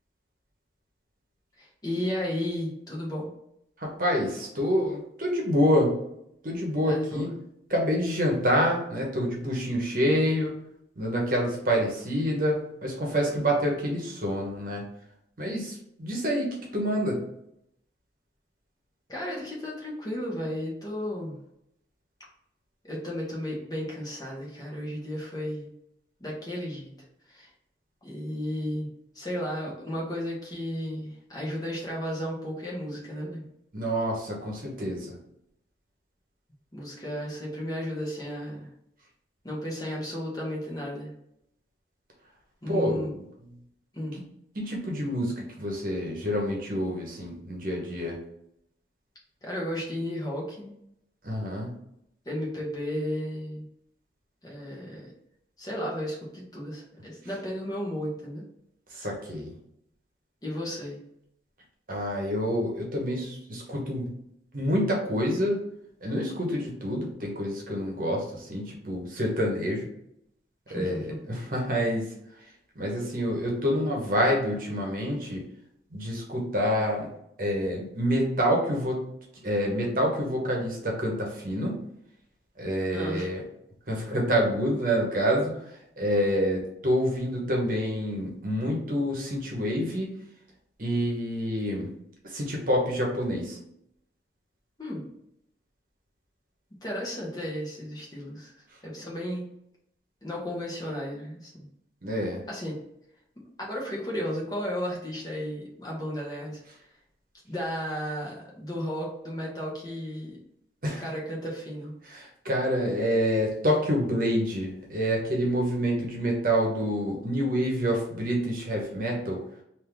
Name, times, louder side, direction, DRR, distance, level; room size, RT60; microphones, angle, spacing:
voice 1, 1.6-3.3 6.8-7.3 19.1-21.4 22.8-25.7 26.2-26.9 27.3-27.5 28.0-28.9 29.1-33.4 36.7-38.7 39.4-41.1 42.6-43.1 43.9-44.2 49.4-50.7 52.2-53.6 54.4-55.1 55.6-58.4 60.4-61.0 70.7-71.0 82.9-83.3 94.8-95.0 96.8-99.5 100.2-101.7 102.5-102.8 103.6-106.6 107.5-110.4 111.0-111.9, equal, 20° left, -3 dB, 1.1 m, -34 dB
voice 2, 3.8-6.0 6.4-7.3 7.7-10.5 11.0-14.8 15.4-17.2 33.7-35.2 42.7-43.2 44.6-48.2 51.2-51.7 58.9-59.5 61.9-64.1 64.5-65.6 66.0-69.9 70.7-72.1 72.7-75.4 75.9-77.1 77.4-79.0 79.4-81.8 82.6-83.4 83.9-85.5 86.0-90.1 90.8-91.9 92.2-93.6 102.0-102.4 110.8-111.0 112.0-119.4, equal, 50° right, -1 dB, 1.0 m, -27 dB
3.8 x 2.7 x 3.3 m, 0.77 s
head